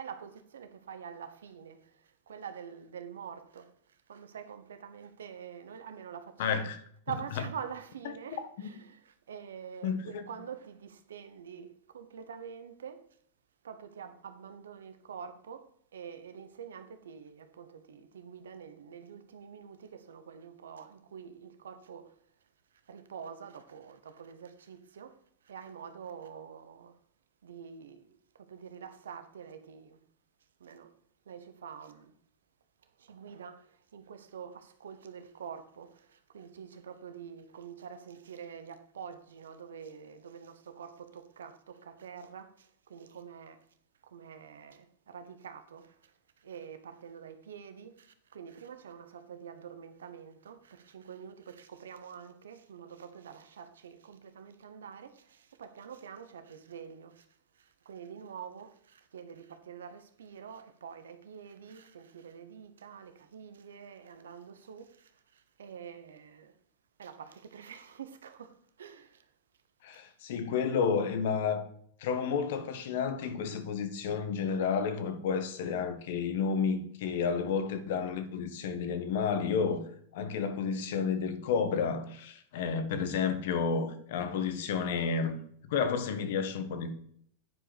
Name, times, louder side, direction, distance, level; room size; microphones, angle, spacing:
voice 1, 0.0-6.6 7.1-13.1 13.6-22.2 22.7-27.0 27.4-30.0 30.6-30.9 31.3-32.1 32.8-43.6 44.0-66.5 67.0-69.3, right 7 dB, 90° right, 0.9 m, -46 dB
voice 2, 6.4-6.8 9.8-10.2 69.8-71.6 72.0-79.8 80.1-85.4 85.7-86.9, left 6 dB, 70° left, 1.4 m, -31 dB
9.7 x 4.9 x 5.0 m
hypercardioid pair, 115°, 0 cm